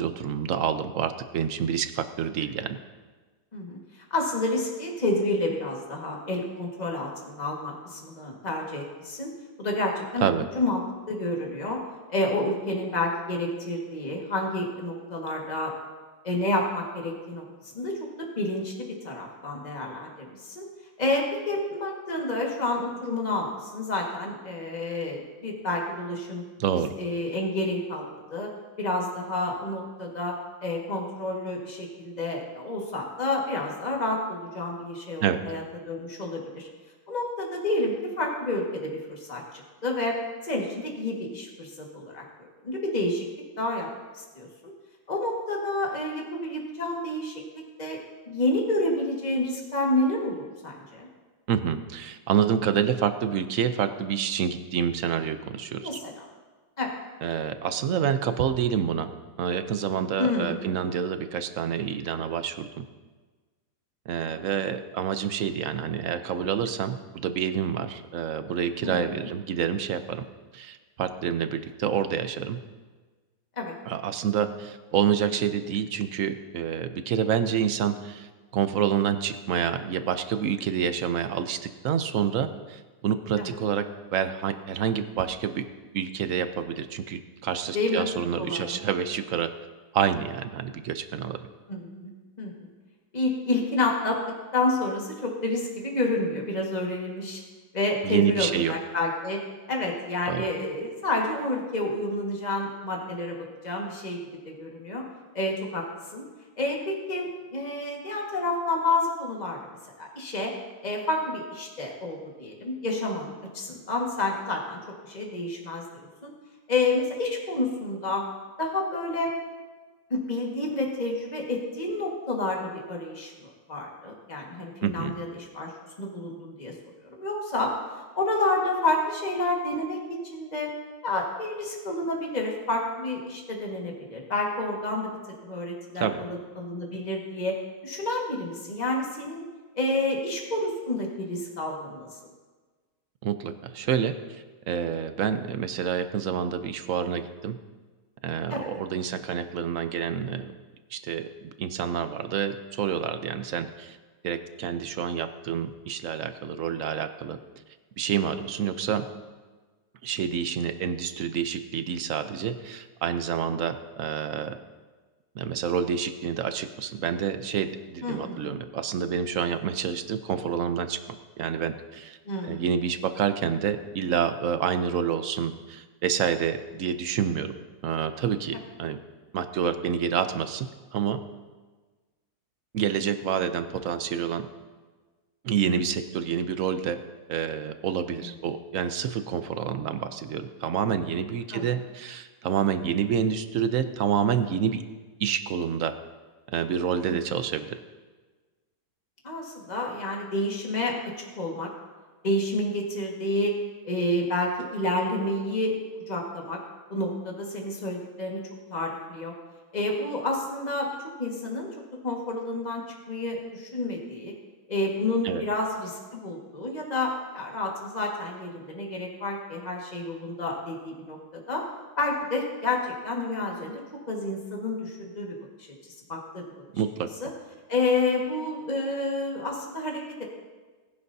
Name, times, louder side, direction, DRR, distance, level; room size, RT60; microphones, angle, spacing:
voice 1, 0.0-2.8 10.2-10.5 26.6-26.9 35.2-35.4 51.5-55.9 57.2-59.1 59.4-62.8 64.1-70.2 70.5-72.6 73.9-78.3 78.5-85.7 85.9-89.5 89.9-91.4 98.0-98.7 100.3-100.4 124.8-125.1 136.0-136.2 143.2-144.1 144.7-147.6 148.2-150.5 150.9-154.0 154.2-157.4 158.0-159.1 160.0-164.6 165.3-172.2 172.5-177.5 177.8-179.0 179.3-181.2 182.7-184.5 185.4-187.0 187.3-194.8 195.2-195.9 196.5-197.8 215.2-215.4 226.7-227.1, right 8 dB, 60° right, 10 dB, 1.0 m, -28 dB
voice 2, 4.1-9.3 9.6-11.8 12.1-15.7 16.2-17.4 17.7-18.0 18.4-20.7 21.0-26.4 26.7-28.5 28.8-30.3 30.6-36.7 37.1-40.2 40.4-43.3 43.6-43.9 44.1-44.7 45.1-48.0 48.3-51.1 55.8-56.3 56.8-56.9 60.2-60.7 64.3-64.4 68.8-69.3 73.6-73.7 83.4-83.5 87.7-88.1 88.4-88.8 91.7-92.1 92.4-92.7 93.1-94.2 94.5-97.4 97.7-99.4 99.7-103.4 103.6-104.2 104.5-105.0 105.3-105.8 106.1-106.2 106.6-109.6 110.0-110.5 110.8-114.8 115.1-116.3 116.7-118.2 118.6-119.3 120.1-125.7 126.0-126.7 127.0-127.7 128.2-130.7 131.0-135.1 135.4-137.6 137.8-139.4 139.8-142.1 148.5-148.7 168.0-168.6 172.3-172.6 191.5-191.7 197.0-197.2 199.2-201.7 202.2-203.5 203.8-205.7 206.1-206.6 206.9-208.4 208.7-209.3 209.7-211.7 212.0-212.8 213.1-214.3 214.7-221.6 222.0-223.8 224.1-225.4 226.1-226.5 227.2-227.3 227.7-230.3, left 2 dB, 25° left, -1 dB, 1.8 m, -29 dB
19.5 x 11.0 x 2.8 m, 1.3 s
omnidirectional pair, 1.7 m